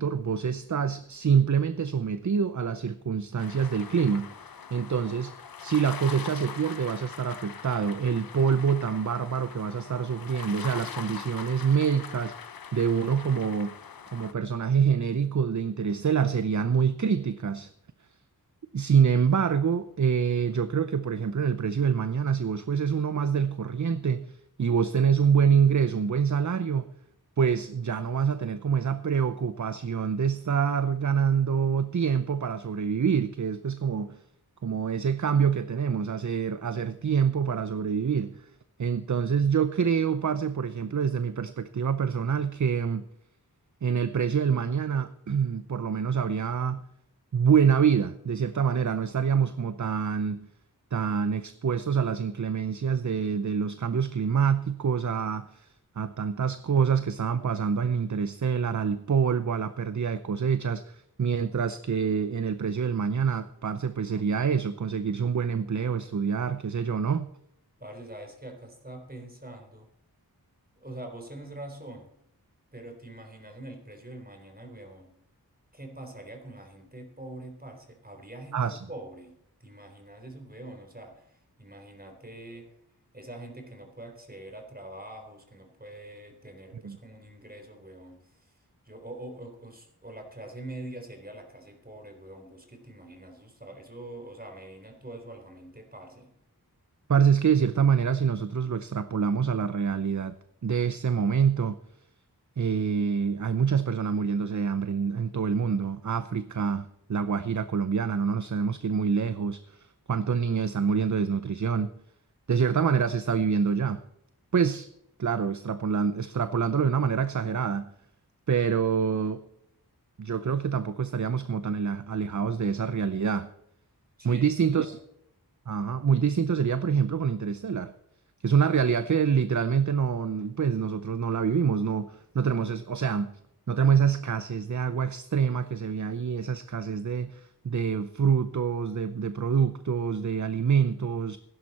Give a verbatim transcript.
vos estás simplemente sometido a las circunstancias del clima. Entonces, si la cosecha se pierde, vas a estar afectado. El polvo tan bárbaro que vas a estar sufriendo, o sea, las condiciones médicas de uno como, como personaje genérico de Interestelar serían muy críticas. Sin embargo, eh, yo creo que, por ejemplo, en el precio del mañana, si vos fueses uno más del corriente y vos tenés un buen ingreso, un buen salario, pues ya no vas a tener como esa preocupación de estar ganando tiempo para sobrevivir, que es pues como, como ese cambio que tenemos, hacer, hacer tiempo para sobrevivir. Entonces yo creo, parce, por ejemplo, desde mi perspectiva personal, que en el precio del mañana por lo menos habría buena vida, de cierta manera, no estaríamos como tan, tan expuestos a las inclemencias de, de los cambios climáticos, a, a tantas cosas que estaban pasando en Interestelar, al polvo, a la pérdida de cosechas, mientras que en el precio del mañana, parce, pues sería eso, conseguirse un buen empleo, estudiar, qué sé yo, ¿no? Parce, sabes que acá estaba pensando, o sea, vos tenés razón, pero te imaginas en el precio del mañana, weón, ¿qué pasaría con la gente pobre, parce? ¿Habría gente Ah, sí. pobre? ¿Te imaginas eso, weón? O sea, imagínate esa gente que no puede acceder a trabajos, que no puede tener pues como un ingreso, weón. Yo, o, o, o, o- o la clase media sería la clase pobre, weón. ¿Vos qué te imaginas? Eso, está- eso, o sea, me vino todo eso a la mente, parce. Parce, es que de cierta manera, si nosotros lo extrapolamos a la realidad de este momento, eh, hay muchas personas muriéndose de hambre en, en todo el mundo. África, la Guajira colombiana, no nos tenemos que ir muy lejos. ¿Cuántos niños están muriendo de desnutrición? De cierta manera se está viviendo ya. Pues, claro, extrapolan- extrapolándolo de una manera exagerada, pero yo creo que tampoco estaríamos como tan ale- alejados de esa realidad. Muy Sí, distintos, ajá, muy distinto sería, por ejemplo, con Interstellar, que es una realidad que literalmente no, pues nosotros no la vivimos, no, no tenemos, es- o sea, no tenemos esa escasez de agua extrema que se ve ahí, esa escasez de, de frutos, de, de productos, de alimentos,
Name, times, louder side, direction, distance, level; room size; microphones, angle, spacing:
voice 1, 0.0-4.4 4.7-5.3 5.6-13.8 14.1-17.7 18.7-26.9 27.4-34.2 34.6-38.5 38.8-43.0 43.8-46.8 47.3-50.5 50.9-67.3 78.5-78.8 86.8-87.0 97.1-100.3 100.6-101.8 102.6-111.9 112.5-114.0 114.5-114.9 115.2-117.9 118.5-119.4 120.2-123.5 124.2-125.0 125.7-127.9 128.4-133.4 133.7-141.4, right 7 dB, 50° right, 0.7 m, -26 dB
sound 1, 3.4-14.3, left 7 dB, 65° left, 0.7 m, -42 dB
voice 2, 67.8-69.9 70.8-72.1 72.7-75.1 75.7-82.8 83.1-88.5 88.9-96.3 124.2-124.5 124.8-124.9, right 1 dB, 25° right, 3.8 m, -44 dB
16.0 x 11.0 x 4.2 m
wide cardioid pair, 50°, 37 cm